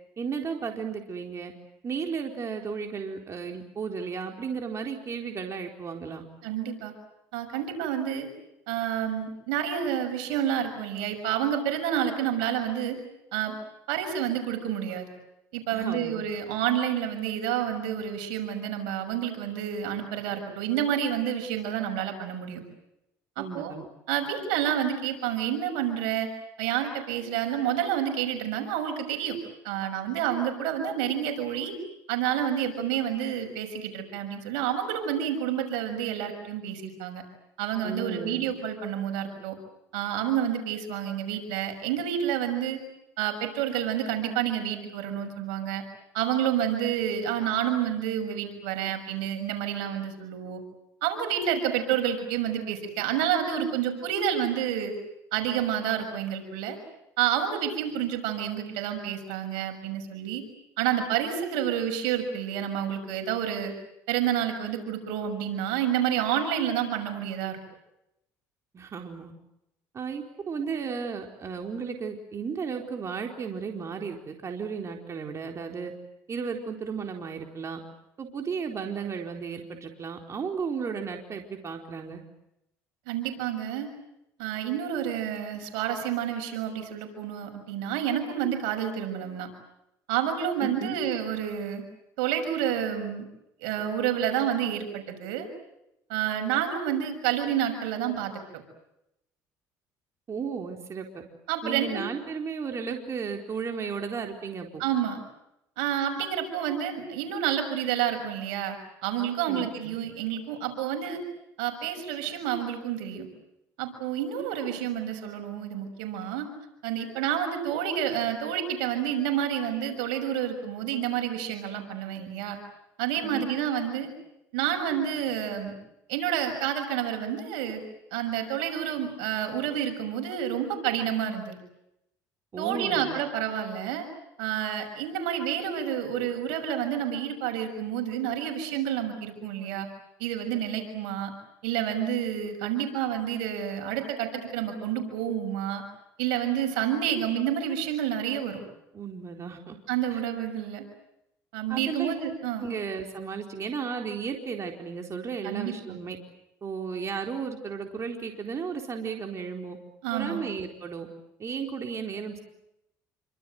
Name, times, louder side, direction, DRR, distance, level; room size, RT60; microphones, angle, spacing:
voice 1, 0.2-1.5 1.8-6.3 15.7-16.2 23.4-23.9 37.8-38.5 68.7-69.3 69.9-75.9 76.3-77.8 78.2-82.2 90.6-91.0 100.3-101.1 101.6-104.8 109.5-110.0 123.2-123.5 132.5-133.1 148.9-149.8 150.1-150.2 151.7-152.1 152.6-156.2 156.6-159.8 160.1-161.1 161.4-162.4, right 6 dB, 40° right, 3 dB, 4.2 m, -34 dB
voice 2, 6.4-6.9 7.3-8.3 8.7-13.0 13.3-13.6 13.9-15.1 15.5-22.6 23.4-23.7 24.1-26.3 26.6-29.4 29.6-31.7 32.1-37.2 37.6-39.6 39.9-42.8 43.2-45.8 46.1-50.6 51.0-54.9 55.3-56.8 57.2-60.4 60.8-63.7 64.1-67.6 83.1-83.9 84.4-89.5 90.1-91.8 92.2-93.3 93.6-95.5 96.1-98.6 101.5-102.1 104.8-105.2 105.8-108.8 109.0-111.2 111.6-113.3 113.8-116.5 116.8-122.6 123.0-124.1 124.5-125.7 126.1-127.8 128.1-131.6 132.6-134.1 134.4-139.9 140.2-141.3 141.6-145.8 146.2-148.6 149.9-150.8 151.5-152.7 155.4-156.0 160.0-160.4, right 10 dB, 85° right, 5 dB, 6.4 m, -29 dB
28.0 x 25.5 x 7.9 m, 0.84 s
supercardioid pair, 80°, 7 cm